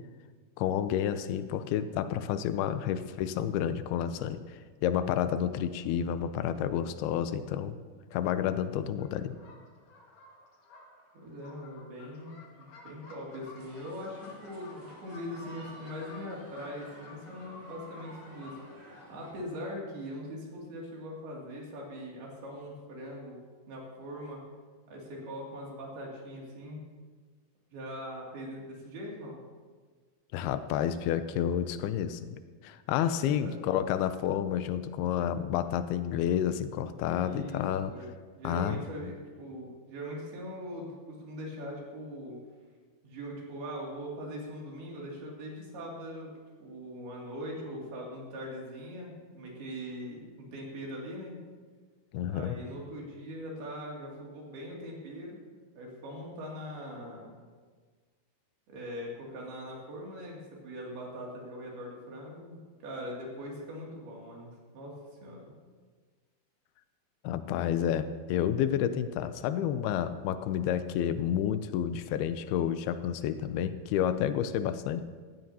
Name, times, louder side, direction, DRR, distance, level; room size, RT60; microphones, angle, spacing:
voice 1, 0.6-7.8 8.1-9.4 30.3-37.9 38.4-38.8 52.1-52.6 67.2-75.0, left 9 dB, 85° left, 11 dB, 2.6 m, -30 dB
sound 1, 9.0-19.1, left 4 dB, 60° left, 3.3 m, -54 dB
voice 2, 11.1-18.6 19.1-23.4 23.7-24.4 24.9-26.8 27.7-29.4 33.4-33.6 37.1-38.1 38.3-42.4 43.0-46.3 46.6-51.4 52.3-55.4 55.7-57.3 58.7-65.0 65.2-65.4, equal, 75° right, -3 dB, 4.6 m, -41 dB
sound 2, 13.6-19.3, equal, 30° right, 4.2 m, -50 dB
17.5 x 15.5 x 2.9 m, 1.5 s
omnidirectional pair, 4.5 m